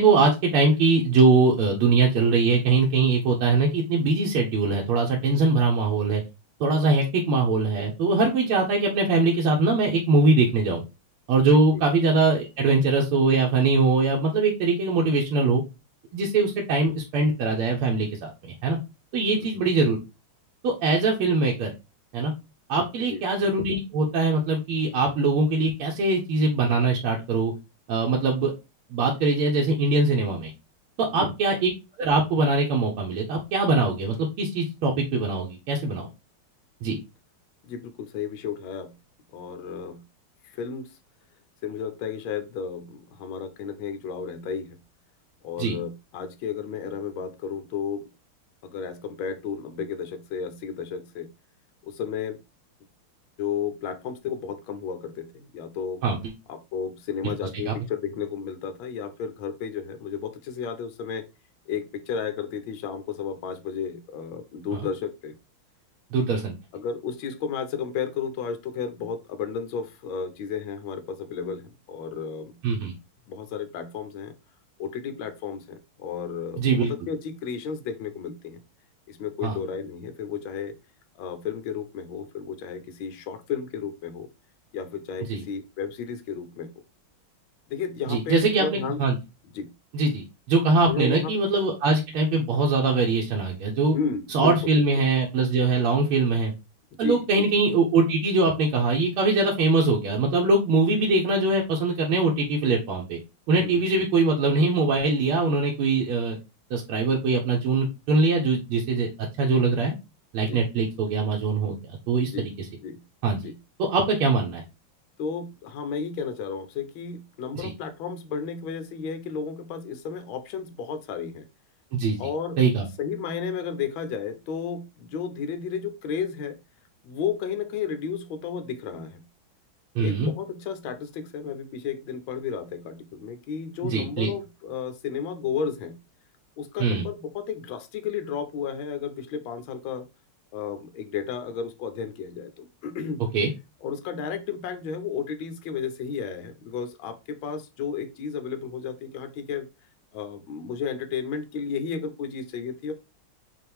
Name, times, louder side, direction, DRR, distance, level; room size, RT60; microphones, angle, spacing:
voice 1, 0.0-6.2 6.6-10.8 11.3-15.6 16.1-18.8 19.1-20.0 20.6-21.7 22.1-22.3 22.7-27.5 27.9-28.5 28.9-30.5 31.0-31.7 32.0-36.1 36.8-37.0 45.6-45.8 56.0-56.3 57.2-57.3 57.7-57.8 64.7-64.9 66.1-66.5 72.6-72.9 76.6-76.9 79.4-79.6 85.3-85.4 88.1-89.2 89.9-94.0 94.3-96.5 97.0-103.2 103.5-106.4 106.7-109.1 109.4-109.9 110.3-111.8 112.1-112.5 113.2-113.4 113.8-114.6 117.5-117.7 121.9-122.2 122.6-122.9 130.0-130.3 133.8-134.3 136.8-137.0 143.3-143.5, right 3 dB, 85° right, -1 dB, 1.8 m, -22 dB
voice 2, 37.6-38.9 39.3-40.0 40.5-40.9 41.6-44.8 45.4-48.0 48.6-51.3 51.8-52.4 53.4-56.0 56.5-61.2 61.7-65.3 66.7-72.5 73.3-74.3 74.8-78.6 79.1-80.7 81.2-84.3 84.7-86.7 87.7-89.0 89.5-89.7 90.9-91.3 93.9-94.8 97.0-97.5 103.6-103.8 110.5-110.6 112.3-112.5 112.8-113.0 113.4-113.5 115.2-121.5 122.2-122.6 123.0-126.5 127.0-129.2 130.0-135.9 136.6-140.0 140.5-143.2 143.8-147.1 147.4-149.6 150.1-152.9, left 6 dB, 75° left, 9 dB, 1.5 m, -33 dB
5.7 x 2.5 x 3.4 m, 0.26 s
omnidirectional pair, 2.3 m